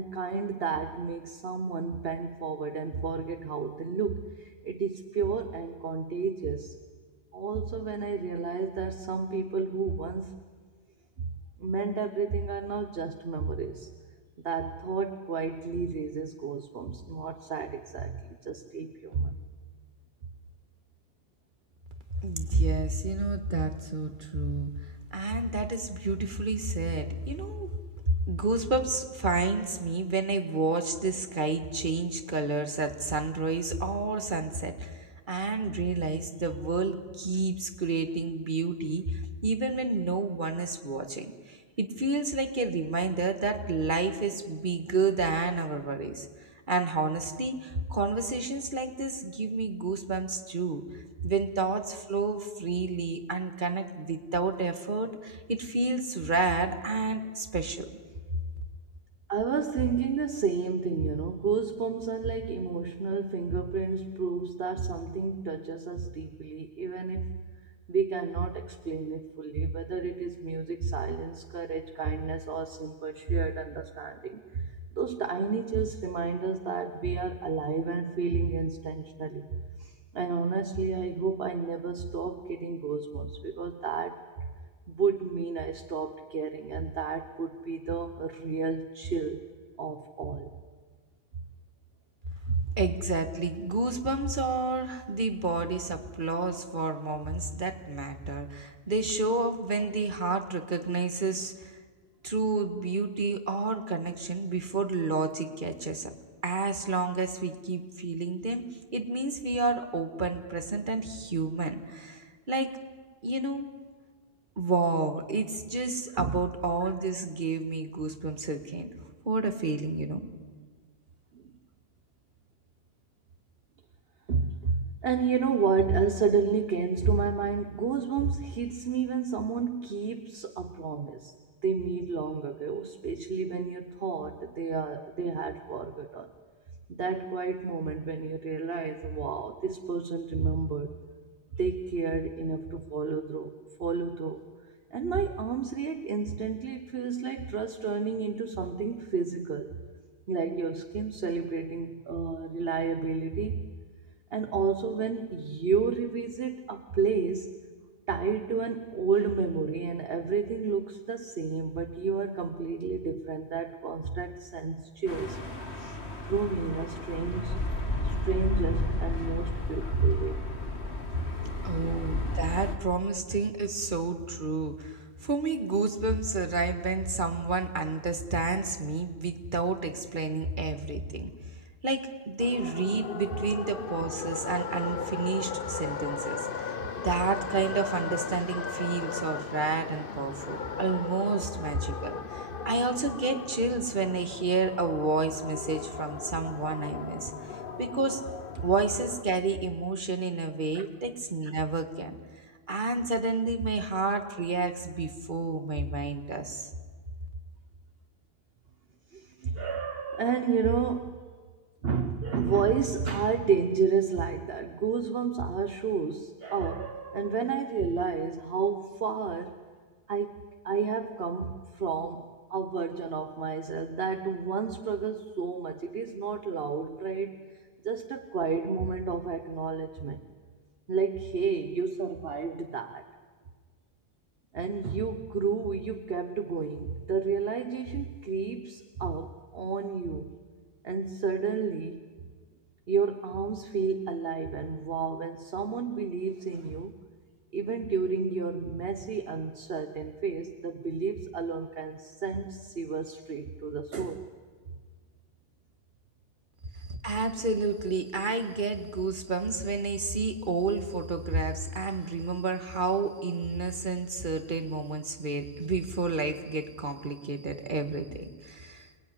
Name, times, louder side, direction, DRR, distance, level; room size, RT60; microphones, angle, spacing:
voice 1, 0.0-6.7 7.3-10.3 11.2-11.3 11.6-13.9 14.4-19.4 25.6-25.7 59.3-67.4 67.9-79.5 79.8-84.2 84.9-89.4 89.8-90.5 92.5-92.6 116.1-116.4 121.3-121.4 124.3-131.3 131.6-136.3 136.9-140.9 141.5-143.5 143.8-144.4 144.9-149.7 150.3-153.7 154.3-157.6 158.1-165.4 165.7-166.0 166.2-170.4 171.1-171.2 200.7-200.9 209.1-211.1 211.8-219.6 220.1-227.4 227.8-230.2 230.9-233.0 234.5-240.3 240.8-242.0 242.9-246.9 247.5-254.3, right 5 dB, 65° right, 7 dB, 1.3 m, -31 dB
voice 2, 22.2-24.7 25.1-27.8 28.1-46.3 46.7-57.9 92.5-101.8 102.2-106.1 106.4-108.6 108.9-112.7 113.2-113.7 114.6-118.9 119.3-120.2 171.1-171.2 171.6-181.3 181.8-198.2 198.6-202.2 202.7-206.7 256.8-268.9, right 3 dB, 50° right, 6 dB, 1.9 m, -30 dB
sound 1, 165.1-172.8, left 2 dB, 85° left, 2.6 m, -32 dB
sound 2, 182.4-199.2, left 6 dB, 60° left, 1.2 m, -37 dB
28.5 x 19.5 x 9.9 m, 1.5 s
omnidirectional pair, 1.1 m